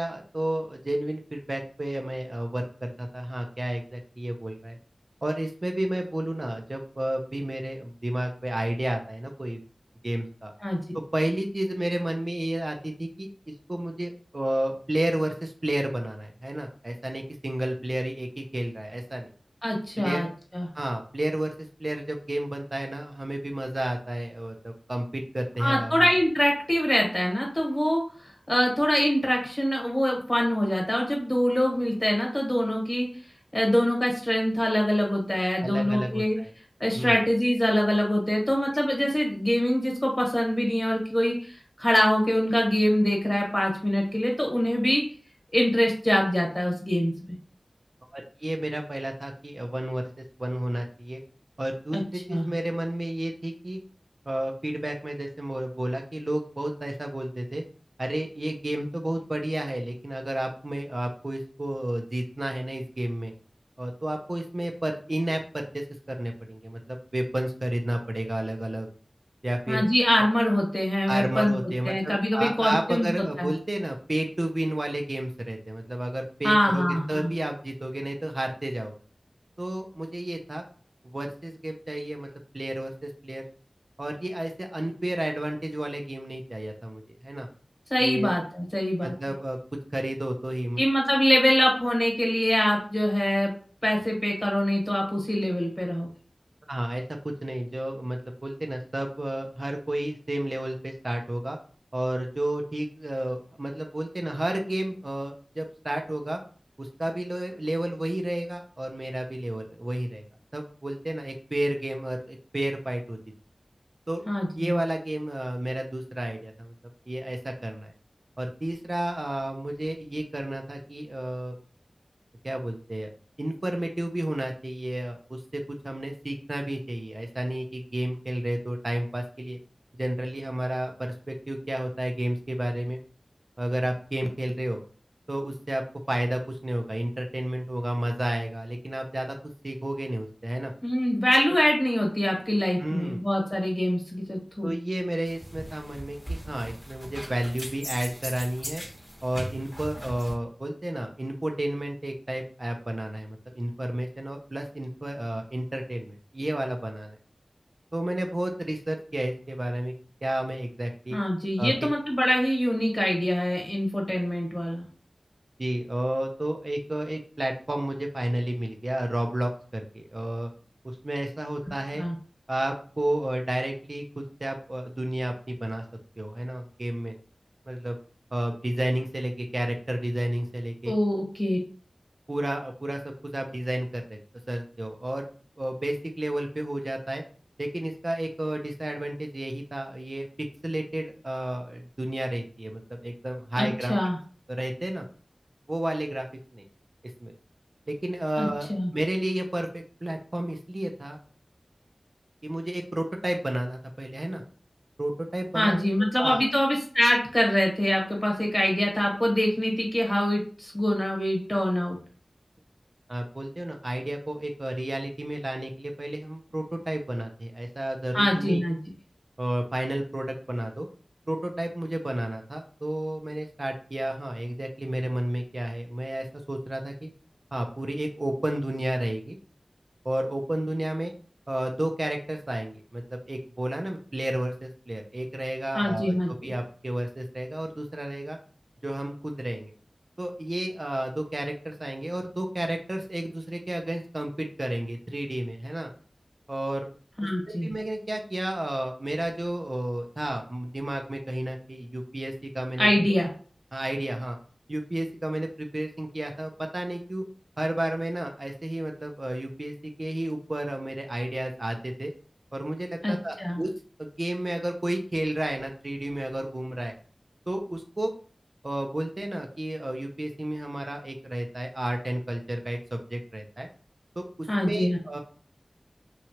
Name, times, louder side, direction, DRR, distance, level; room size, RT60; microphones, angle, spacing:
voice 1, 0.0-4.8 5.2-9.6 10.0-10.5 10.9-13.3 13.7-19.3 20.0-20.3 20.7-26.1 35.6-36.5 36.9-37.2 48.1-50.1 50.4-51.2 51.6-53.8 54.3-57.6 58.0-63.3 63.8-68.9 69.4-69.8 71.1-78.9 79.6-80.6 81.0-83.4 84.0-87.5 88.0-88.4 89.0-90.8 96.7-101.6 101.9-106.4 106.8-110.2 110.5-113.2 114.1-114.2 114.5-116.7 117.1-117.9 118.4-121.6 122.4-123.1 123.4-129.6 130.0-133.0 133.6-134.8 135.3-139.4 139.6-140.7 142.8-143.2 144.6-148.8 149.2-157.2 157.9-159.9 160.2-161.2 161.6-161.7 165.6-170.5 170.8-172.0 172.5-175.8 176.2-177.1 177.7-178.0 178.3-180.9 182.3-184.2 184.5-185.3 185.6-187.2 187.6-190.3 190.6-193.9 194.5-195.1 195.7-196.3 196.5-196.6 197.2-197.3 197.9-201.2 202.4-204.4 205.0-205.9 206.2-206.4 213.1-218.6 219.4-220.9 221.3-227.1 227.5-229.4 230.0-231.1 231.5-238.4 238.8-239.7 240.2-245.9 246.5-246.9 247.2-253.1 253.7-254.4 254.7-257.2 257.6-262.1 262.5-263.7 264.0-266.9 267.5-268.1 268.6-273.7 274.2-274.3 274.6-275.2, right 1 dB, 50° right, 3 dB, 0.5 m, -31 dB
voice 2, 19.6-20.3 20.5-20.7 25.6-28.0 28.5-33.1 33.5-36.4 36.8-45.0 45.5-47.1 51.9-52.0 52.3-52.5 69.7-71.5 71.8-73.1 73.4-73.5 76.4-77.3 87.9-89.1 90.8-93.5 93.8-96.1 114.3-114.8 140.8-144.7 161.1-164.9 172.0-172.1 180.8-181.6 193.6-194.2 198.4-198.9 205.5-212.0 218.1-218.8 235.7-236.5 247.2-247.7 252.8-253.3 263.0-263.6 274.5-275.0, equal, 15° left, 0 dB, 1.2 m, -24 dB
cleaning fridge, 145.2-150.3, equal, 5° right, 0.9 m, -39 dB
3.0 x 2.3 x 2.8 m, 0.42 s
wide cardioid pair, 55°, 0 cm